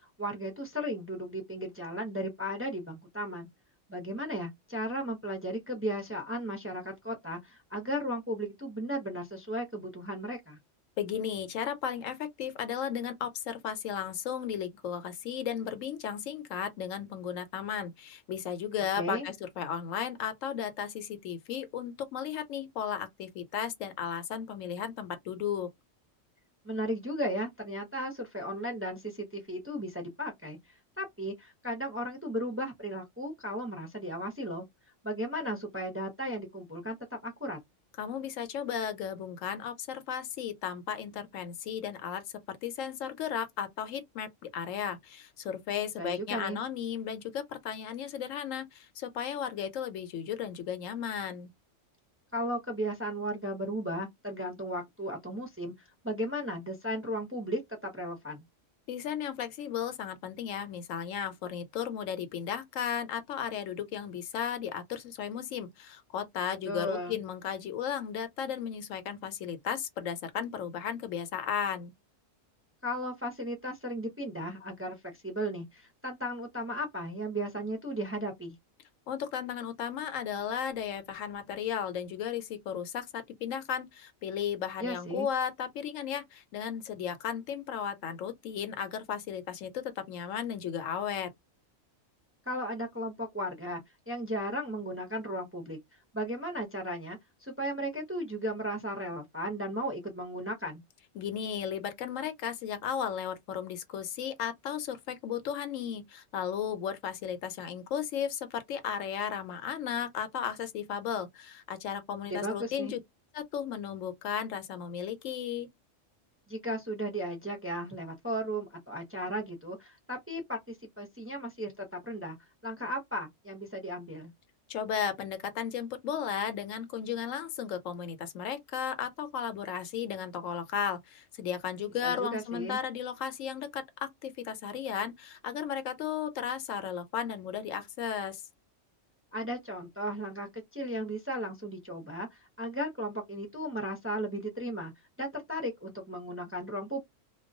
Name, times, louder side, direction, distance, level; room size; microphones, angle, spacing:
voice 1, 0.2-3.5 3.9-10.6 19.0-19.3 26.6-30.6 31.0-34.6 35.0-37.6 46.0-46.6 52.3-58.4 66.6-67.2 72.8-78.6 84.8-85.3 92.5-95.8 96.1-100.8 112.3-112.9 116.5-122.4 122.6-124.3 132.0-132.8 139.3-144.9 145.2-147.0, equal, 15° right, 0.6 m, -35 dB
voice 2, 11.0-25.7 38.0-42.2 42.5-51.5 58.9-71.9 79.1-91.3 101.1-113.0 113.3-115.7 124.7-138.4, left 8 dB, 80° left, 1.0 m, -35 dB
2.3 x 2.2 x 2.5 m
omnidirectional pair, 1.3 m